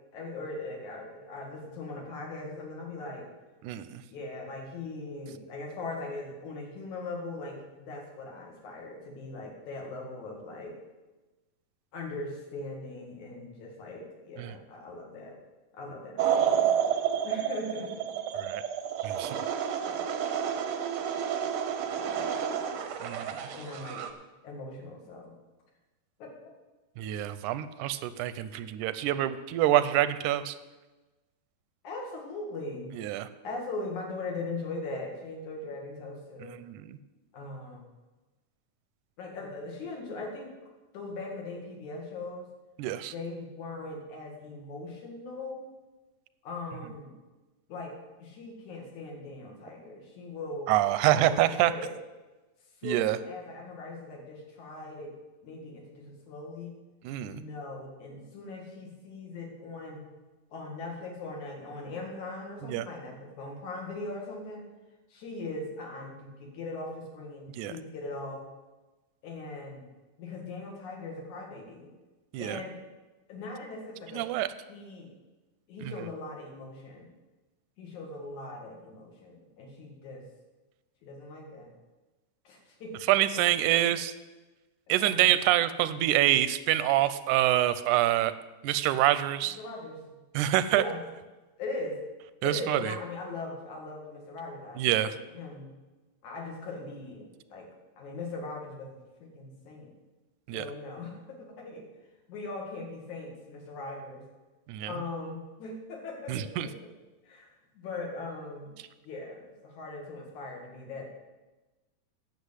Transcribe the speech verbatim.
and, or I, I listen to him on a podcast or something, I'll be like, mm. yeah, like he, like as far as like on a human level, like that's what I aspire to be, like that level of like understanding and just like, yeah, mm. I, I love that. I love that. Right. mm. Emotional, so. Yeah, I'm. I'm still thinking P G S. You ever, you ever watch Dragon Tales? Absolutely. Yeah. Absolutely. My daughter did enjoy that. She enjoyed Dragon Tales too. Mm-hmm. Um, like uh, she enjoyed. I think those back in the day P B S shows. Yes. They weren't as emotional. Um, mm-hmm. Like she can't stand Daniel Tiger. She will. Oh. Uh, yeah. As I remember, I used to like just try to maybe introduce it slowly. Mm. No, and as soon as she sees it on on Netflix or on, on Amazon or something, yeah. like Netflix, on Prime Video or something, she is uh get it off the screen. Yeah. Please get it off. And because Daniel Tiger is a crybaby. Yeah. And not in the sense like you know what? he he shows mm-hmm. a lot of emotion. He shows a lot of emotion, and she does she doesn't like that. The funny thing is, isn't Daniel Tiger supposed to be a spin-off of uh, Mister Rogers? Mister Rogers. Yeah, it is. It's it funny. Is. I mean, I love, I love Mister Rogers. I yeah. Him. I just couldn't be like. I mean, Mister Rogers was a freaking saint. Yeah. So, you know, like, we all can't be saints, Mister Rogers. Yeah. Um, but um, yeah, it's harder to inspire to be that.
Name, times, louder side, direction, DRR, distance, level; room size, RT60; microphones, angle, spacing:
voice 1, 0.1-3.3 4.1-10.8 11.9-15.4 15.7-16.7 17.2-18.1 19.8-20.0 21.9-22.3 23.5-24.0 24.4-25.3 26.2-26.3 31.8-32.9 33.4-36.6 37.3-37.9 39.2-40.5 40.9-42.5 43.1-45.6 46.4-47.1 47.7-47.9 48.2-50.7 51.1-51.4 51.7-52.0 52.8-55.1 55.4-56.7 57.3-60.1 60.5-64.6 65.1-68.4 69.2-69.9 70.2-71.9 72.4-72.8 73.3-74.3 74.7-75.1 75.7-77.1 77.8-80.2 81.0-81.7 82.4-83.0 83.7-83.9 84.9-85.2 89.6-90.0 90.7-91.0 91.6-92.0 92.4-95.7 96.2-97.7 98.0-99.9 100.5-101.8 102.3-104.2 104.8-106.7 107.2-108.8 109.0-111.0, left 2 dB, 75° left, 0 dB, 3.4 m, -40 dB
voice 2, 3.6-4.0 14.4-14.6 18.3-18.6 19.0-19.4 23.0-23.4 27.0-30.6 33.0-33.3 36.4-37.0 42.8-43.1 50.7-51.7 52.8-53.2 57.0-57.4 62.6-62.9 67.6-67.7 72.3-72.6 74.1-74.5 75.8-75.9 83.1-84.1 84.9-88.3 88.6-89.6 90.4-90.8 92.4-92.9 94.8-95.1 100.5-100.7 104.7-104.9 106.3-106.7, right 13 dB, 85° right, 13 dB, 2.0 m, -26 dB
sound 1, 16.2-24.1, right 8 dB, 70° right, 1.3 m, -30 dB
9.6 x 6.8 x 8.1 m, 1.2 s
omnidirectional pair, 3.4 m